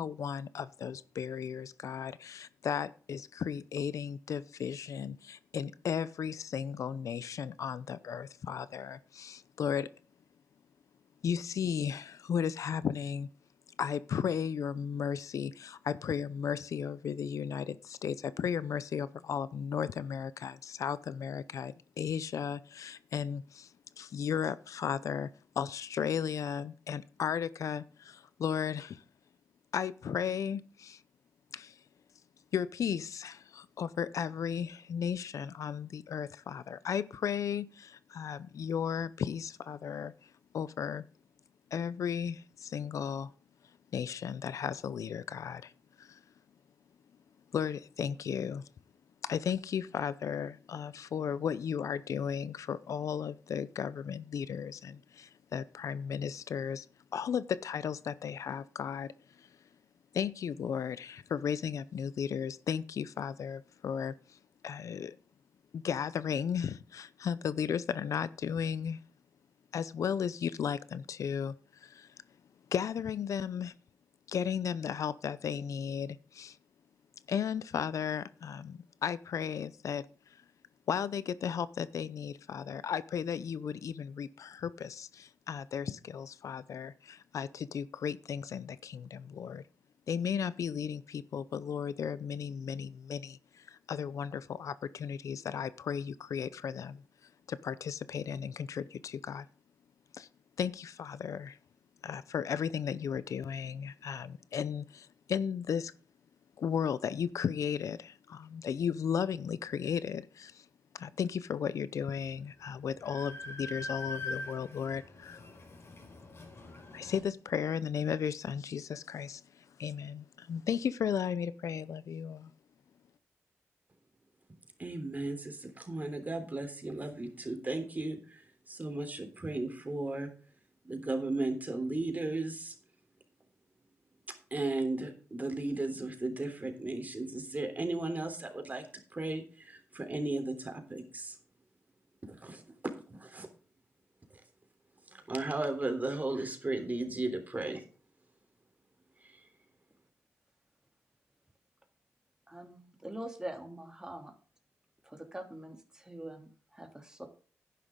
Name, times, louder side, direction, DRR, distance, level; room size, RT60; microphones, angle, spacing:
voice 1, 0.0-9.9 11.2-13.3 13.8-23.7 24.0-25.3 25.6-29.0 29.7-31.0 31.5-31.8 32.5-41.0 41.7-43.3 43.9-45.7 46.0-46.2 47.5-48.7 49.2-56.9 57.1-59.1 59.4-59.5 60.1-64.4 64.6-65.2 65.7-69.0 69.7-72.1 72.7-73.7 74.3-76.6 77.3-80.1 80.9-89.6 90.1-97.0 97.5-99.5 100.1-100.3 100.6-101.6 102.0-105.9 106.6-110.6 110.9-115.4 116.9-122.5, left 7 dB, 80° left, 17 dB, 0.6 m, -35 dB
Train, 112.2-112.3 112.6-117.2, left 2 dB, 50° left, 5.5 m, -43 dB
voice 2, 124.8-130.3 130.8-132.7 134.5-141.4 142.2-143.5 145.1-147.8 149.2-149.4, right 2 dB, 30° right, 5 dB, 3.4 m, -36 dB
voice 3, 152.5-154.3 155.1-157.3, right 1 dB, 15° right, 3 dB, 3.0 m, -44 dB
11.0 x 10.0 x 3.7 m, 0.41 s
cardioid pair, 65°, 5 cm